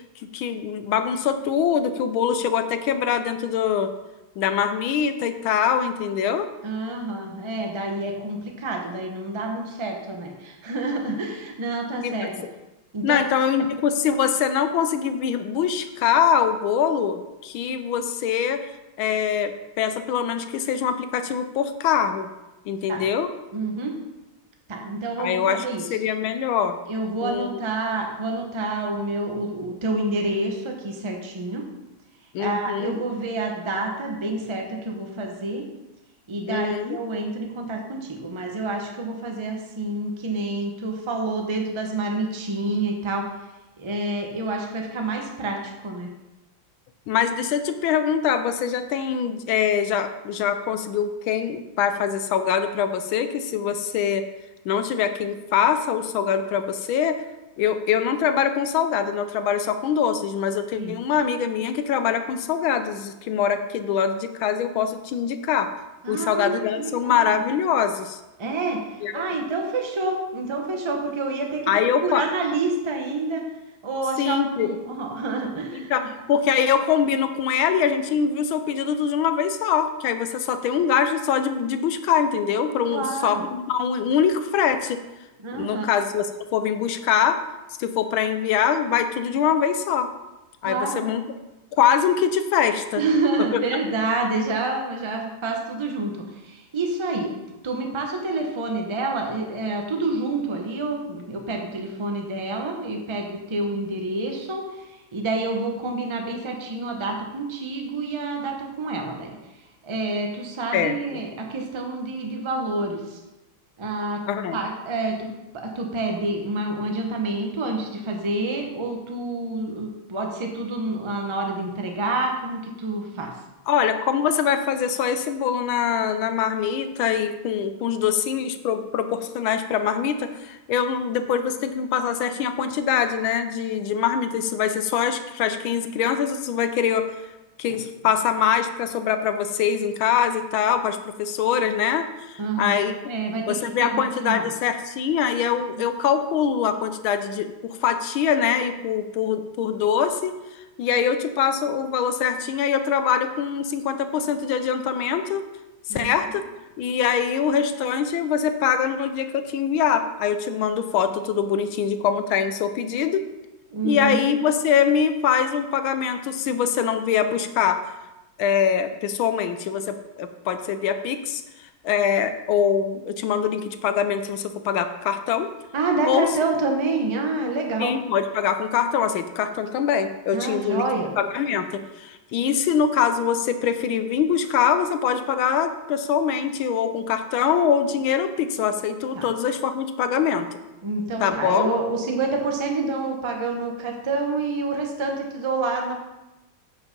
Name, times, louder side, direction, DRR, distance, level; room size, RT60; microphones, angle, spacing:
voice 1, 0.3-3.9 4.4-6.5 12.0-12.3 13.0-18.6 19.0-22.3 22.7-23.3 25.2-25.6 25.9-26.8 27.2-27.6 32.3-32.9 36.5-37.0 47.1-54.3 54.6-57.2 57.6-65.7 66.1-68.2 69.0-69.1 71.7-72.2 74.2-74.8 75.7-85.0 85.5-86.3 86.5-87.4 87.8-90.1 90.6-91.2 91.7-93.0 93.5-93.6 110.7-111.2 114.3-114.6 123.7-137.1 137.6-143.0 143.5-150.3 150.8-155.4 155.9-156.4 156.8-163.3 163.8-167.8 168.4-175.5 176.0-176.3 177.8-180.9 181.2-190.5 191.2-191.8, left 8 dB, 80° left, 9 dB, 1.4 m, -23 dB
voice 2, 6.6-12.4 12.9-13.3 13.6-13.7 22.9-23.0 23.5-24.0 24.7-25.9 26.9-31.7 32.4-35.7 36.3-43.3 43.8-46.1 60.8-61.0 66.0-67.4 68.4-73.5 73.8-76.1 82.9-83.4 85.4-85.9 90.6-91.0 93.0-97.3 97.6-109.3 109.8-113.2 113.8-114.2 114.5-115.3 115.5-123.3 142.4-144.5 145.8-145.9 155.9-156.3 163.7-164.3 175.7-177.9 180.3-181.1 189.1-189.3 190.8-195.9, right 2 dB, 25° right, 2 dB, 0.6 m, -28 dB
8.0 x 5.6 x 5.2 m, 1.0 s
omnidirectional pair, 2.2 m